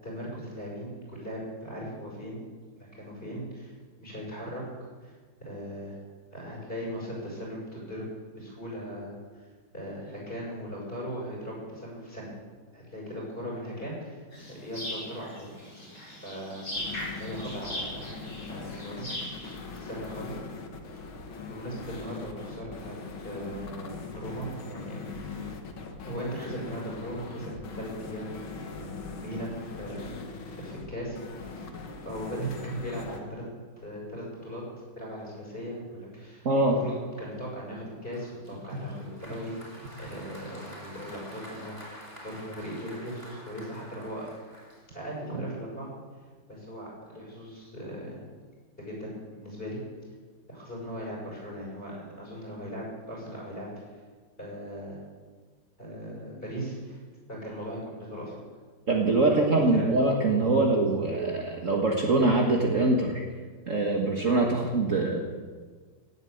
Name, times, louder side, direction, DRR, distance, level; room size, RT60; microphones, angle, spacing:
voice 1, 0.0-2.4 2.8-3.7 4.0-5.1 5.4-6.0 6.3-8.1 8.4-9.4 9.7-12.3 12.7-14.2 14.5-15.5 16.2-19.1 19.4-20.4 20.8-21.0 21.5-25.5 26.0-28.4 28.7-30.2 30.5-31.7 32.1-33.5 33.8-34.6 35.0-39.6 40.0-44.2 44.9-45.9 46.5-48.2 48.8-49.8 50.5-53.7 54.4-55.0 55.8-57.0 57.3-58.4 59.3-59.8, equal, 25° left, -3 dB, 7.2 m, -38 dB
sound 1, 14.3-19.4, left 1 dB, 45° left, 6.7 m, -39 dB
sound 2, 16.7-33.2, left 4 dB, 90° left, 2.3 m, -41 dB
voice 2, 36.4-36.8 58.9-63.2 63.7-65.2, right 2 dB, 45° right, 0 dB, 1.8 m, -23 dB
Applause, 38.1-45.2, equal, 15° right, 4.2 m, -48 dB
18.0 x 9.2 x 8.5 m, 1.5 s
omnidirectional pair, 2.1 m